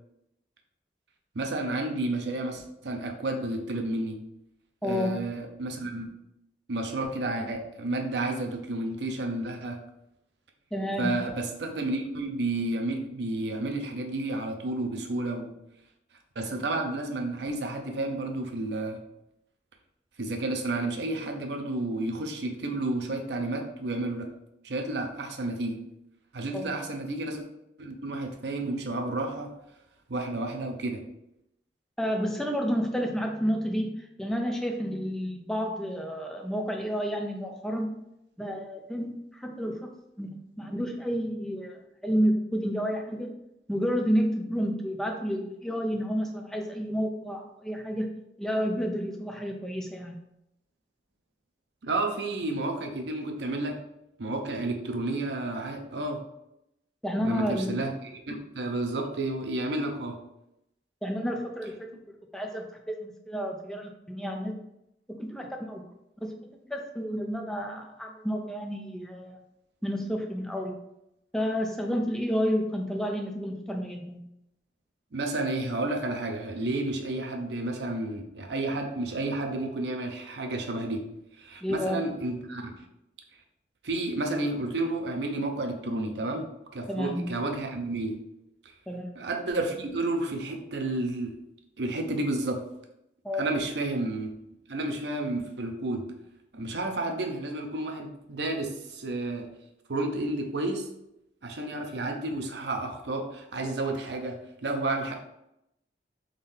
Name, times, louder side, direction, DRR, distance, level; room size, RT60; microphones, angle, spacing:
voice 1, 1.3-4.2 4.8-6.1 6.7-9.8 11.0-15.5 16.4-19.0 20.2-24.3 24.6-25.8 26.3-27.4 27.8-29.5 30.1-31.0 51.8-53.8 54.2-56.2 57.2-60.2 75.1-81.0 81.4-82.7 83.8-86.5 86.7-88.2 89.1-91.4 91.8-92.6 93.4-94.3 94.7-96.0 96.5-99.5 99.9-100.9 101.4-105.1, right 2 dB, 80° right, 4 dB, 0.6 m, -31 dB
voice 2, 4.8-5.2 10.7-11.2 26.5-26.8 32.0-37.9 38.4-43.3 43.7-48.1 48.4-50.2 57.0-57.8 61.0-64.6 65.1-65.8 66.2-69.4 69.8-70.8 71.3-74.3 81.6-82.0 86.9-87.3 88.9-89.2 93.2-93.5, equal, 5° left, 2 dB, 0.4 m, -30 dB
3.7 x 2.6 x 3.5 m, 0.82 s
head